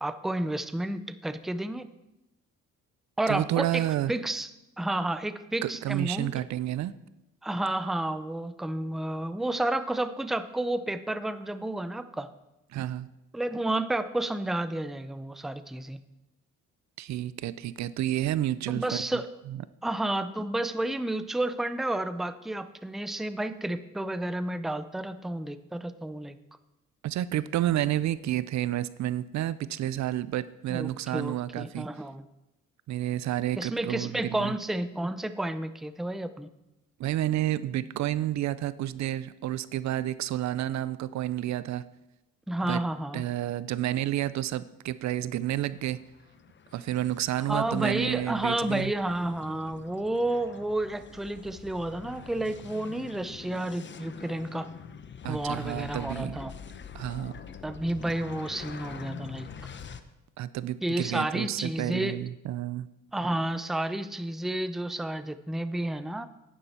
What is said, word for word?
आपको इन्वेस्टमेंट करके देंगे और तो वो आपको थोड़ा एक फिक्स, हाँ हाँ, एक फिक्स कमीशन अमाउंट, काटेंगे ना? हाँ हाँ, वो कम, वो सारा को सब कुछ आपको, वो पेपर वर्क जब होगा ना आपका, हाँ हाँ। लाइक वहां पे आपको समझा दिया जाएगा वो सारी चीजें। ठीक है ठीक है, तो ये है तो म्यूचुअल बस, फंड। हाँ तो बस वही म्यूचुअल फंड है, और बाकी अपने से भाई क्रिप्टो वगैरह में डालता रहता हूँ, देखता रहता हूँ लाइक। अच्छा, क्रिप्टो में मैंने भी किए थे इन्वेस्टमेंट ना पिछले साल, बट मेरा ओके नुकसान हुआ ओके, काफ़ी। हाँ हाँ। मेरे सारे किसमें क्रिप्टो किसमें गिर गए। कौन से कौन से कॉइन में किए थे भाई अपने? भाई मैंने बिटकॉइन लिया था कुछ देर, और उसके बाद एक सोलाना नाम का कॉइन लिया था। हाँ हाँ हाँ। बट जब मैंने लिया तो सबके प्राइस गिरने लग गए, और फिर वो नुकसान हुआ हाँ तो भाई, मैंने बेच हाँ दिया। भाई, हाँ हाँ, वो वो एक्चुअली किस लिए हुआ था ना कि लाइक वो नहीं, रशिया यूक्रेन का अच्छा वॉर हाँ, वगैरह हो तभी। रहा था, हाँ तभी भाई वो सीन हो गया था लाइक, हाँ, तभी कि ये गिर गए थे सारी उससे पहले। चीजें, हाँ हाँ सारी चीजें जो सा जितने भी है ना,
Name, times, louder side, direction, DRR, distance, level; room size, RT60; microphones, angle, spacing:
voice 1, 0.0-1.9 3.2-4.5 4.8-6.3 7.4-12.3 13.3-16.0 18.7-19.3 19.8-26.4 30.7-32.2 33.6-36.5 42.5-43.2 47.5-54.7 55.3-56.5 57.6-59.5 60.8-62.2 63.1-66.3, right 1 dB, ahead, 12 dB, 0.5 m, -31 dB
voice 2, 3.3-4.1 5.6-6.9 12.7-13.1 17.0-19.0 19.5-19.6 27.0-31.9 32.9-34.5 37.0-41.8 42.7-42.8 43.1-46.0 46.7-48.9 55.2-56.4 56.9-57.3 60.4-62.9, right 13 dB, 65° right, 17 dB, 0.5 m, -30 dB
sound 1, 45.6-60.0, left 7 dB, 40° left, 0.8 m, -45 dB
10.0 x 9.8 x 4.2 m, 0.94 s
cardioid pair, 90°, 30 cm